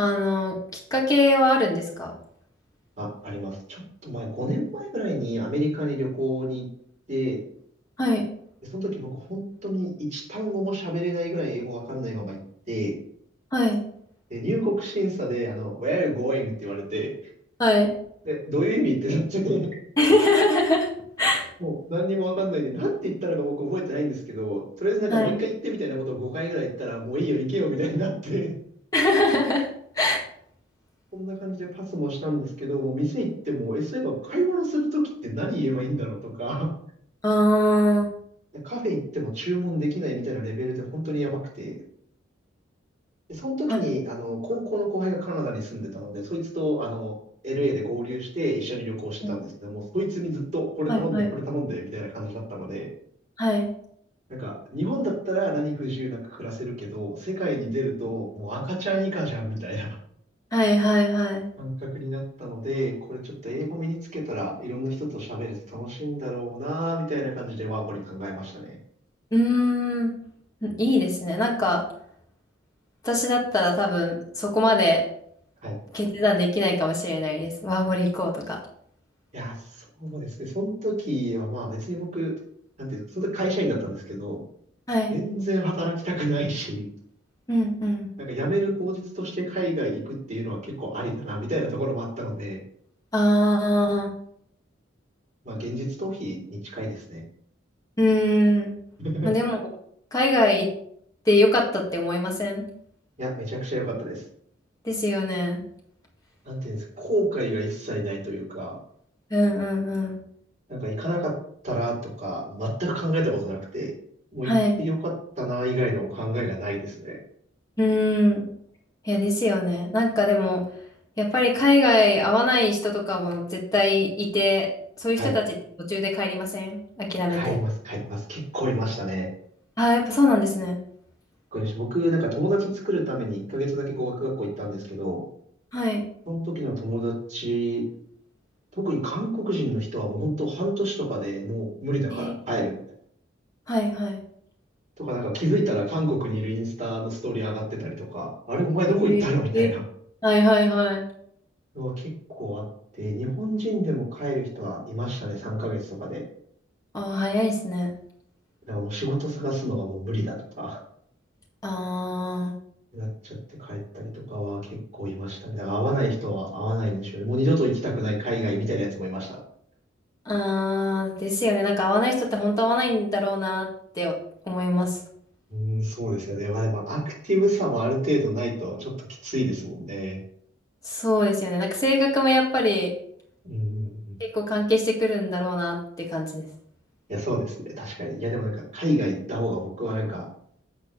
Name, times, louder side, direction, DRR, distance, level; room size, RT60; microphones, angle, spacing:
voice 1, 0.0-2.1 8.0-8.2 13.5-13.8 17.6-17.9 20.0-20.9 21.2-21.5 25.1-25.3 28.9-29.7 30.0-30.2 37.2-38.1 43.7-43.9 50.9-51.3 53.4-53.7 57.7-57.8 60.5-61.5 69.3-70.1 70.6-71.8 73.0-75.0 75.9-78.6 84.9-85.1 87.5-88.1 93.1-94.1 98.0-98.7 99.2-99.6 100.1-100.7 101.3-102.6 104.8-105.6 109.3-110.2 114.4-114.8 117.8-118.4 119.0-120.6 121.2-124.7 125.0-125.4 125.9-127.5 129.8-130.8 135.7-136.0 142.1-142.3 143.7-144.2 149.0-149.2 149.5-149.7 150.2-151.0 156.9-157.9 161.6-162.5 170.3-173.7 173.9-174.1 174.5-175.0 180.9-182.9 184.3-186.5, left 1 dB, 20° left, -2 dB, 1.8 m, -22 dB
voice 2, 3.0-6.7 7.1-7.4 8.7-12.4 12.7-12.9 14.3-17.1 18.2-19.7 21.6-28.5 31.1-36.7 38.6-41.8 43.3-47.2 47.4-52.9 54.3-60.0 61.6-68.8 75.6-75.8 79.3-79.5 80.0-82.4 82.8-84.4 85.1-86.9 88.2-90.0 90.3-92.6 95.4-97.2 99.0-99.3 103.2-104.2 106.4-108.8 110.7-111.3 111.6-113.9 114.3-114.5 114.8-115.0 115.4-117.2 125.2-125.3 127.3-129.3 131.5-135.2 136.3-137.8 138.8-142.7 145.0-149.8 151.7-152.6 152.9-156.2 158.7-160.8 162.9-164.6 164.9-169.4 175.5-178.9 179.2-180.2 183.4-184.2 187.1-190.3, right 1 dB, 35° right, -3 dB, 3.6 m, -28 dB
8.5 x 4.2 x 6.6 m, 0.66 s
head